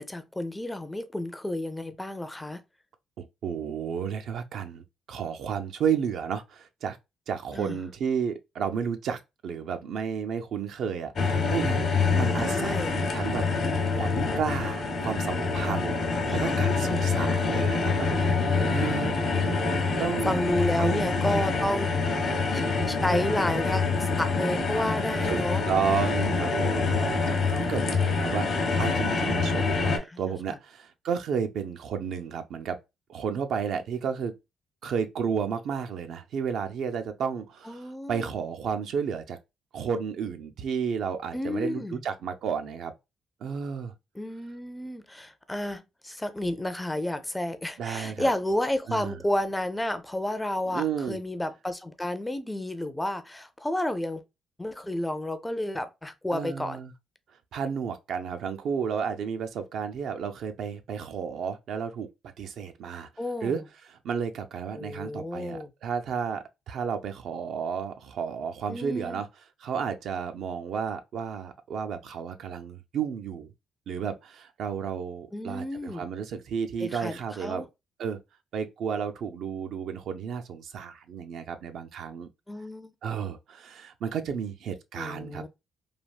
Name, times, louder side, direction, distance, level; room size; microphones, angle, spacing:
voice 1, 0.0-2.6 7.5-7.8 12.4-13.0 16.3-17.1 20.3-21.9 22.5-22.6 22.9-25.6 30.1-30.2 37.7-38.3 41.3-42.0 44.2-54.2 54.6-56.8 63.2-63.6 64.8-65.7 68.7-69.2 75.3-76.1 76.8-77.7 82.5-82.9 85.0-85.5, left 1 dB, 10° left, 0.4 m, -31 dB
voice 2, 3.2-7.0 7.3-13.4 13.9-18.1 18.7-20.4 20.8-21.0 25.3-32.8 33.1-34.3 34.8-39.4 39.7-42.9 43.4-43.9 47.8-48.3 48.9-49.2 50.7-51.2 56.3-56.9 57.5-62.1 62.4-63.1 63.4-69.3 69.6-73.5 73.9-77.7 78.0-78.2 78.5-82.3 83.0-85.5, right 7 dB, 75° right, 0.4 m, -32 dB
sound 1, 11.2-30.0, left 4 dB, 60° left, 0.7 m, -26 dB
3.3 x 2.2 x 2.3 m
cardioid pair, 90°, 0 cm